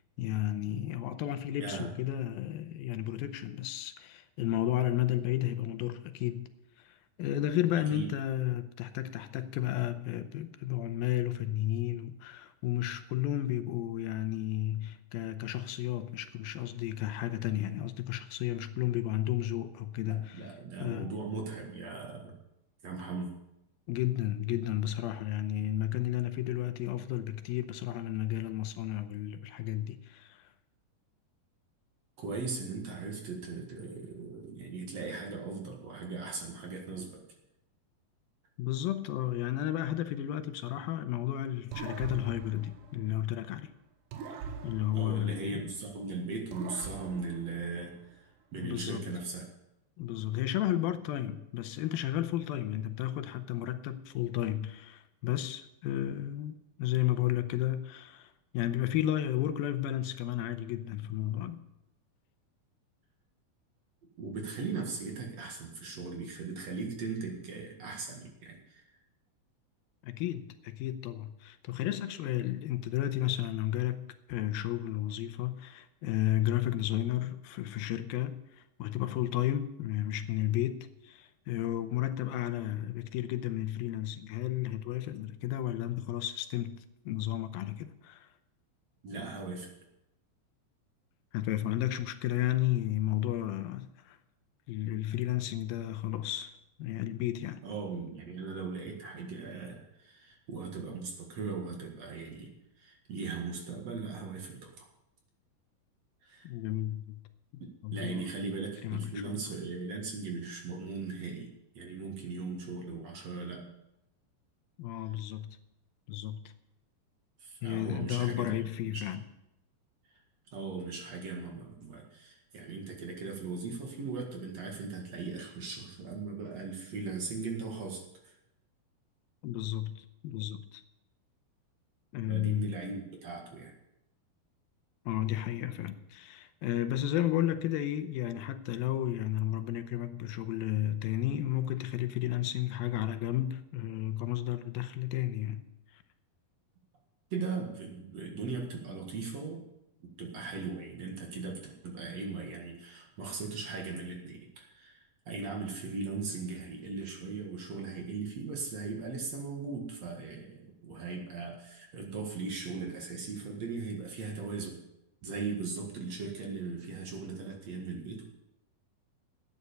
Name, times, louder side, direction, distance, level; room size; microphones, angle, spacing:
voice 1, 0.2-6.5 6.8-21.1 23.9-30.5 38.6-43.7 44.6-45.7 48.6-49.1 50.0-61.6 70.0-86.8 87.1-88.3 91.3-94.2 94.7-96.5 96.8-97.6 106.4-107.2 107.8-108.3 108.8-109.4 114.8-115.6 116.1-116.4 117.6-119.2 129.4-130.8 132.1-132.8 135.1-145.6 145.9-146.0, left 13 dB, 85° left, 2.5 m, -33 dB
voice 2, 1.6-1.9 7.9-8.1 20.1-22.4 22.8-23.3 32.2-37.2 44.9-49.4 64.2-68.8 89.0-89.7 97.6-102.5 102.8-104.9 106.2-106.5 107.6-113.6 117.4-119.2 120.5-128.3 132.3-133.7 147.3-149.6 150.0-164.8 165.2-168.3, right 4 dB, 50° right, 2.7 m, -39 dB
sound 1, 41.7-43.6 44.1-46.0 46.5-48.2, right 6 dB, 70° right, 2.6 m, -44 dB
12.5 x 9.3 x 6.8 m
omnidirectional pair, 4.2 m